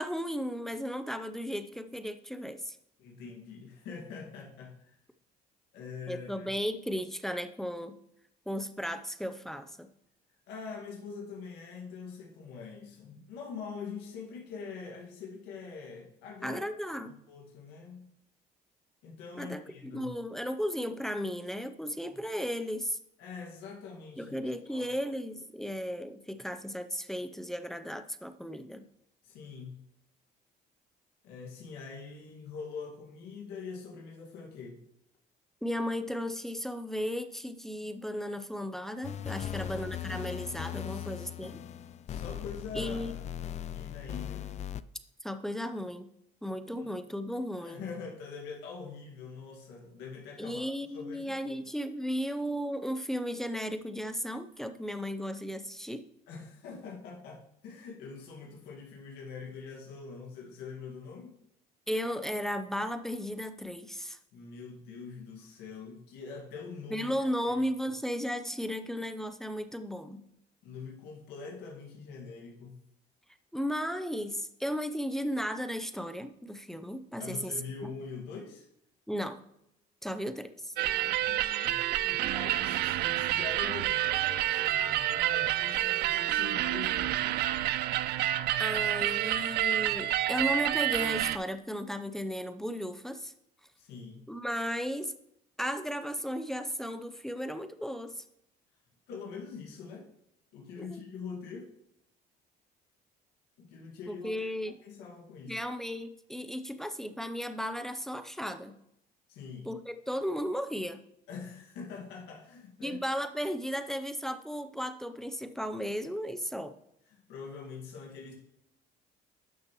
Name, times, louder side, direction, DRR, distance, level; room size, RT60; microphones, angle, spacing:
voice 1, 0.0-2.8 6.1-8.0 8.5-9.9 16.4-17.2 19.4-23.0 24.2-28.8 35.6-41.6 42.7-43.1 45.2-46.1 46.4-47.8 50.4-56.0 61.9-64.2 66.9-70.3 73.5-77.5 77.8-77.9 79.1-79.4 80.0-80.7 88.6-93.3 94.3-95.1 95.6-98.2 100.8-101.0 104.1-104.7 105.5-108.8 109.6-111.0 112.8-116.7, equal, ahead, 9 dB, 0.6 m, -35 dB
voice 2, 3.0-5.0 5.7-6.5 10.5-16.6 17.0-18.1 19.0-20.2 23.2-24.4 24.7-24.9 29.2-29.8 31.2-34.8 39.4-39.7 40.8-41.3 42.1-43.3 43.7-44.5 46.8-46.9 47.6-51.6 56.3-61.4 64.3-67.1 67.4-67.7 70.6-72.8 77.2-78.7 80.9-87.4 93.8-94.2 99.1-100.1 100.5-101.7 103.6-105.6 109.3-109.7 111.3-113.0 117.1-118.3, left 5 dB, 90° left, 0 dB, 1.9 m, -44 dB
sound 1, 39.0-44.8, left 10 dB, 40° left, 0.4 m, -39 dB
sound 2, 80.8-91.4, right 14 dB, 70° right, 0.4 m, -29 dB
11.5 x 6.6 x 3.1 m, 0.78 s
cardioid pair, 110°, 17 cm